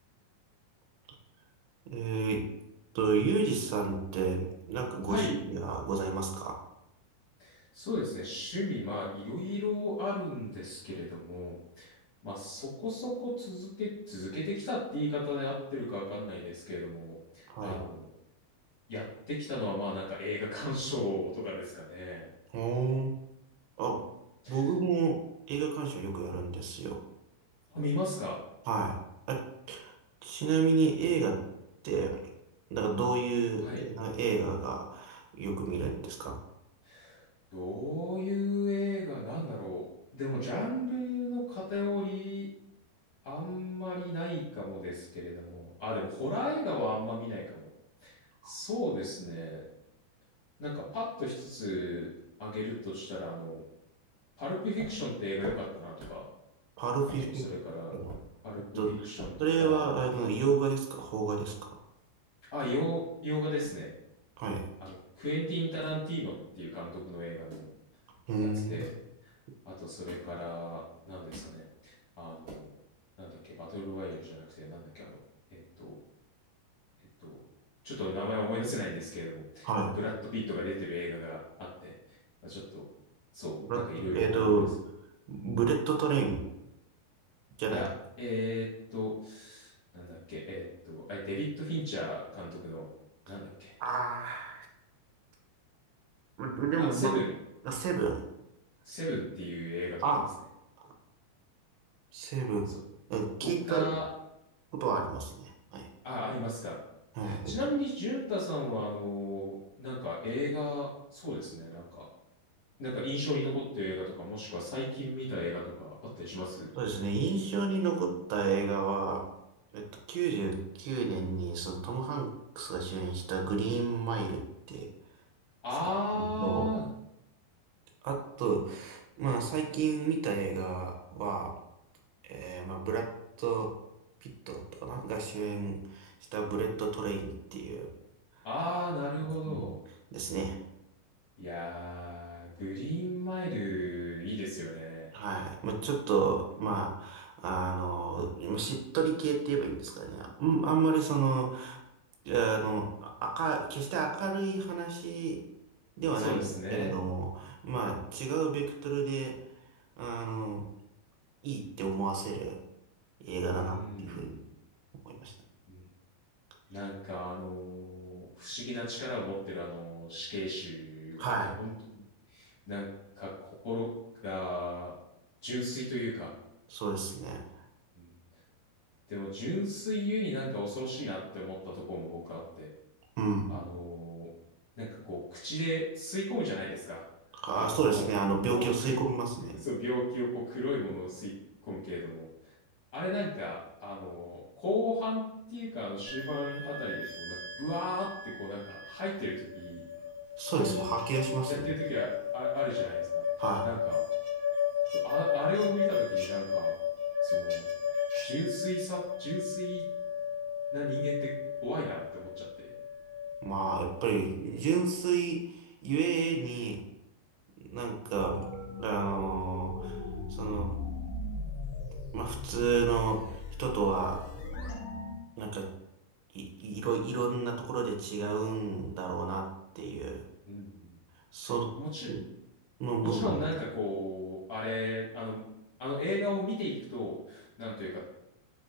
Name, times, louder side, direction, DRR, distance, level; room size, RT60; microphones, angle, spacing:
voice 1, 1.9-2.5 3.0-6.6 17.5-17.8 22.5-23.2 23.8-24.0 24.5-25.2 25.5-27.0 28.7-29.0 29.3-29.9 30.2-31.4 31.8-32.2 32.7-36.4 48.4-48.5 56.8-57.4 57.9-58.1 58.8-59.1 59.4-61.8 64.4-64.6 68.3-68.9 79.6-79.9 83.7-84.7 85.3-86.5 87.6-87.8 93.3-93.4 93.8-94.7 96.4-97.1 97.7-98.2 100.0-100.2 102.1-102.7 103.1-103.8 104.7-105.9 107.2-107.6 116.8-119.2 119.7-124.9 126.1-126.7 128.0-131.5 132.3-133.1 133.4-133.7 134.2-137.9 139.5-139.7 140.1-140.6 145.1-151.8 152.3-155.4 156.0-156.4 156.7-159.4 160.0-160.7 161.4-162.6 163.2-164.3 165.1-165.3 171.2-171.6 176.7-177.4 183.2-183.6 187.4-189.5 200.4-201.7 203.4-203.7 213.4-216.8 217.6-218.4 218.8-220.0 220.3-220.8 222.1-224.2 225.4-225.7 226.4-230.3 231.3-231.7 232.1-232.2 232.8-233.3, right 5 dB, 90° right, 2 dB, 2.9 m, -31 dB
voice 2, 7.4-11.9 12.2-18.1 18.9-22.3 24.4-24.7 27.7-28.4 33.6-33.8 36.8-37.2 37.5-39.8 40.1-42.5 43.2-47.7 48.0-48.2 48.4-49.6 50.6-52.1 52.4-53.6 54.4-56.2 57.2-57.9 58.4-59.9 62.5-63.9 64.8-67.7 68.6-68.9 69.8-72.7 73.2-75.2 75.5-75.9 77.2-77.4 77.8-82.2 82.4-82.8 83.3-84.6 87.7-87.9 88.2-92.9 93.3-93.7 96.8-97.3 98.8-100.2 102.6-102.8 103.4-104.1 106.0-106.8 107.2-112.0 112.8-116.7 125.6-126.9 138.4-139.8 141.4-145.1 146.6-146.7 156.1-156.9 163.5-164.4 165.7-165.8 166.7-172.9 173.1-173.9 174.2-174.9 175.4-176.3 177.9-178.1 179.1-182.7 183.5-184.3 184.8-187.0 187.5-188.0 188.5-188.9 189.4-191.3 191.6-192.5 192.9-199.8 200.4-200.9 201.5-204.0 204.9-206.7 207.2-207.6 208.2-209.8 210.7-211.3 211.6-212.7 230.5-231.0 231.7-232.1 233.0-235.4 235.8-238.0, left 1 dB, 65° left, -9 dB, 1.7 m, -36 dB
book grabs, 54.8-56.3 56.7-56.8 57.1-57.3 57.7-59.7 60.0-60.2 60.9-62.1 62.4-62.8 63.3-65.0 65.4-66.7 67.3-67.7 68.6-69.1 69.7-70.7 71.0-71.6 72.0-72.1 72.3-72.7, right 2 dB, 65° right, 2.9 m, -48 dB
sound 1, 196.1-214.0, left 9 dB, 50° right, 2.2 m, -34 dB
sound 2, 218.1-225.1, left 3 dB, 90° left, 2.8 m, -38 dB
7.4 x 2.5 x 2.5 m, 0.85 s
omnidirectional pair, 4.8 m